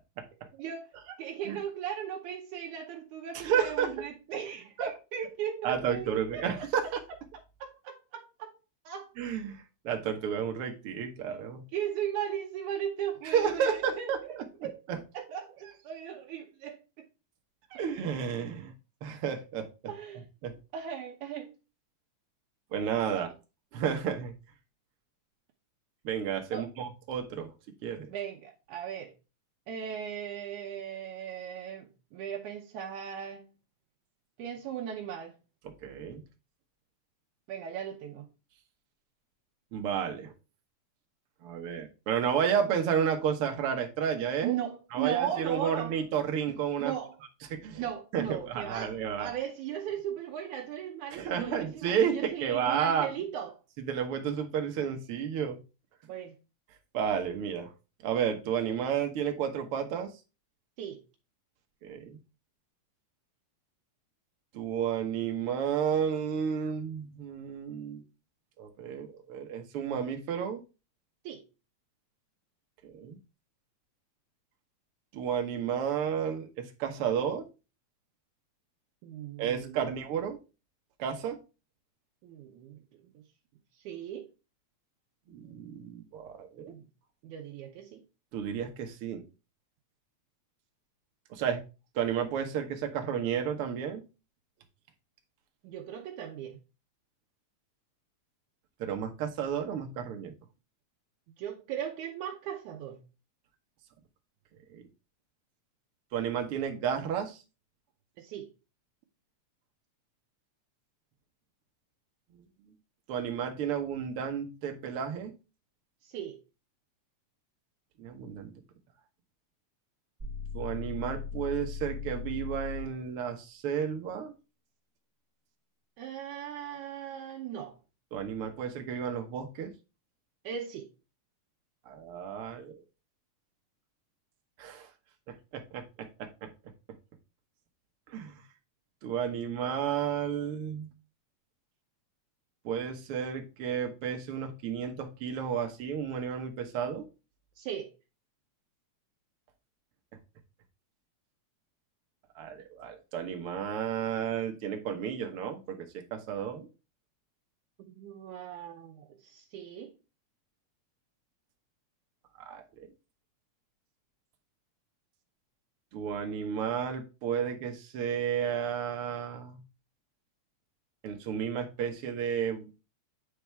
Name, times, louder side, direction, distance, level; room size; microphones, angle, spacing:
voice 1, 0.5-0.9 1.2-6.4 7.6-8.5 8.9-9.1 11.7-14.1 14.6-14.8 15.1-16.8 19.9-20.2 20.7-21.5 23.1-23.3 26.5-26.7 28.1-29.1 29.7-33.5 34.4-35.3 37.5-38.3 44.4-46.0 46.8-47.2 47.8-48.9 49.2-53.6 56.1-56.3 60.8-61.0 71.3-71.4 79.0-79.9 82.2-82.8 83.9-84.3 86.7-86.8 87.2-88.0 95.6-96.6 101.4-103.0 108.2-108.5 116.0-116.4 126.0-127.7 130.5-130.9 147.6-147.9 157.9-159.9, right 9 dB, 80° right, 2.2 m, -37 dB
voice 2, 3.3-3.9 4.8-4.9 5.6-7.0 9.2-11.6 13.2-15.0 17.7-18.7 19.0-19.7 20.4-20.6 22.7-23.3 23.7-24.3 26.0-27.5 27.8-28.1 35.8-36.2 39.7-40.3 41.4-44.6 44.9-46.9 47.5-47.8 48.1-49.3 51.1-53.1 53.9-55.6 56.9-57.7 58.0-60.1 61.8-62.2 64.5-68.0 68.6-70.6 72.8-73.2 75.1-77.5 79.4-80.4 81.0-81.4 85.3-86.7 88.3-89.2 91.3-91.6 91.9-94.0 98.8-100.3 104.7-104.8 106.1-107.4 113.1-115.3 118.0-118.5 120.5-124.3 128.1-129.7 131.9-132.8 134.6-134.9 135.3-136.5 138.1-138.4 139.0-140.9 142.6-147.1 152.3-156.7 162.5-162.9 165.9-169.6 171.0-172.7, right 8 dB, 60° right, 1.7 m, -32 dB
sound 1, 120.2-123.0, left 6 dB, 15° right, 2.2 m, -38 dB
8.4 x 4.9 x 3.4 m
omnidirectional pair, 3.5 m